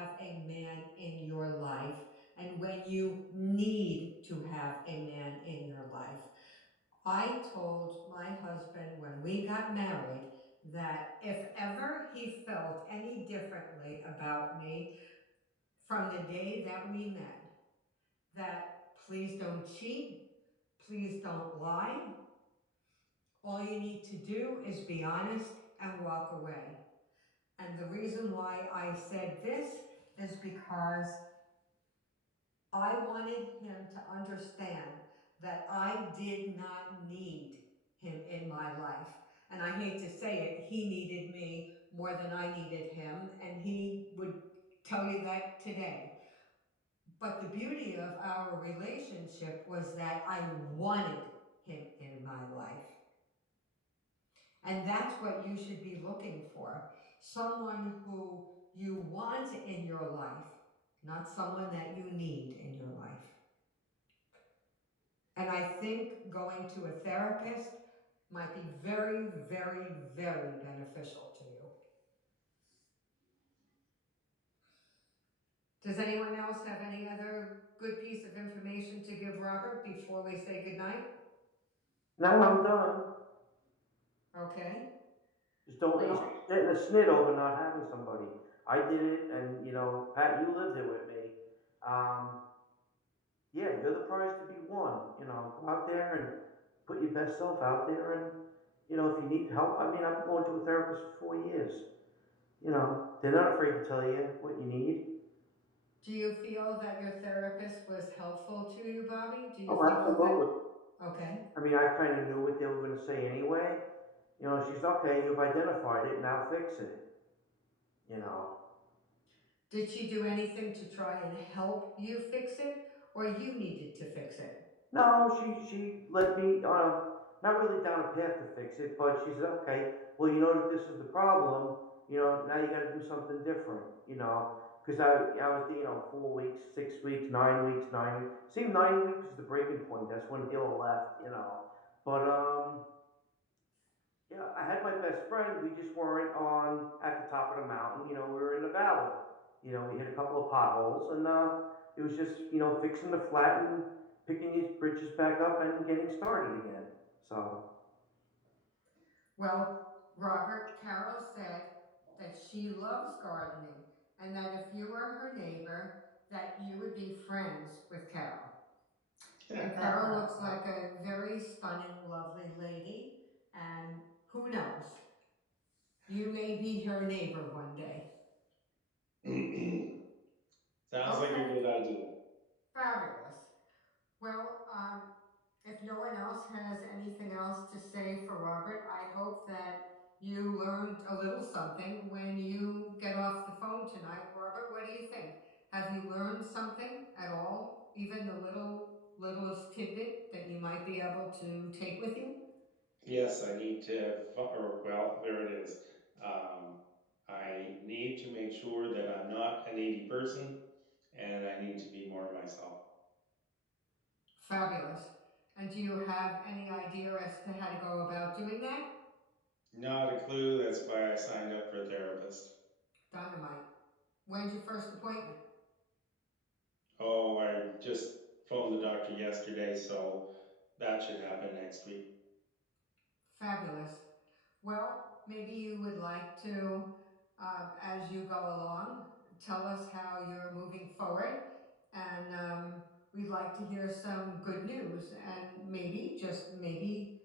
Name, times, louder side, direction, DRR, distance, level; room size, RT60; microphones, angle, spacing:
voice 1, 0.0-6.6 7.0-15.1 15.9-17.5 18.3-18.6 19.0-20.1 20.8-22.1 23.4-25.5 25.8-26.8 27.6-31.1 32.7-35.0 35.4-37.5 38.0-41.6 41.9-44.3 44.8-46.4 47.2-51.2 51.7-52.8 54.6-58.4 58.7-60.4 61.0-63.3 65.4-67.7 68.3-71.7 75.8-77.5 77.8-81.0 84.3-84.8 86.0-86.3 106.0-110.3 111.0-111.4 119.7-124.5 159.4-159.7 160.2-161.7 162.2-163.8 164.2-165.9 166.3-168.5 169.2-169.3 169.6-173.1 173.5-174.0 174.3-175.0 176.1-178.0 181.0-181.5 182.7-183.4 184.2-185.0 185.6-189.8 190.2-195.3 195.7-197.7 197.9-198.9 199.2-202.3 214.4-215.1 215.5-218.9 223.1-223.6 224.3-225.3 233.4-234.0 234.6-234.9 235.3-236.8 237.4-241.4 241.9-242.8 243.1-247.1, equal, 90° left, -7 dB, 1.0 m, -40 dB
voice 2, 82.2-83.0 85.8-86.1 86.5-88.3 88.7-91.3 91.8-92.3 93.5-96.3 96.9-98.3 98.9-100.9 101.2-101.7 102.6-105.0 109.7-110.4 111.6-113.8 114.4-116.9 118.1-118.5 124.9-127.0 127.4-129.8 130.2-131.7 132.1-134.4 134.8-136.5 136.8-138.2 138.5-141.6 142.1-142.8 144.3-149.1 149.6-151.5 152.0-153.8 154.3-156.9 157.3-157.6, left 1 dB, 20° left, 0 dB, 0.3 m, -32 dB
voice 3, 169.5-170.2 176.0-176.1 179.2-179.9 180.9-182.1 203.0-206.7 207.3-210.5 211.1-212.7 219.7-222.4 227.0-228.1 228.5-230.2 230.8-232.0, right 1 dB, 45° right, -3 dB, 0.7 m, -37 dB
2.4 x 2.1 x 2.6 m, 0.99 s
head